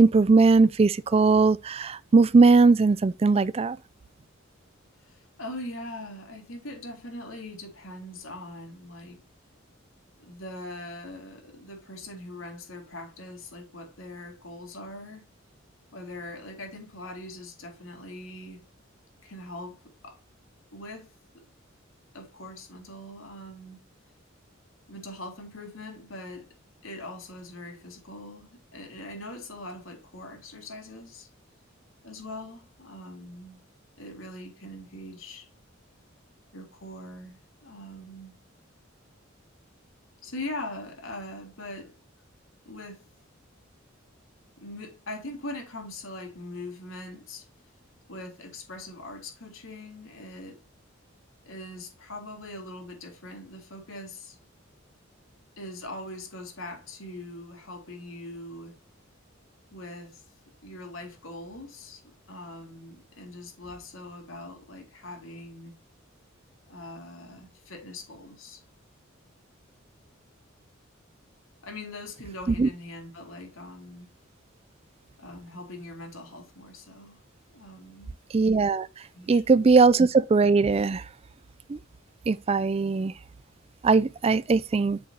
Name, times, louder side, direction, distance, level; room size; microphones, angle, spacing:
voice 1, 0.0-3.8 72.5-72.7 78.3-78.9 79.3-81.0 81.7-81.8 82.3-83.1 83.8-85.0, right 4 dB, 30° right, 0.4 m, -20 dB
voice 2, 5.0-9.2 10.2-15.2 15.9-18.6 19.2-20.2 20.7-21.1 21.3-21.4 22.1-23.8 24.9-26.5 26.8-31.3 32.0-33.6 34.0-35.5 36.5-38.4 40.2-42.0 42.7-43.0 44.6-47.4 48.1-50.6 51.4-54.4 55.6-58.8 59.7-60.2 60.6-65.8 66.7-68.6 71.6-74.1 75.2-77.2 77.5-78.1 79.2-79.4, left 1 dB, 85° left, 3.4 m, -41 dB
8.5 x 6.9 x 2.8 m
head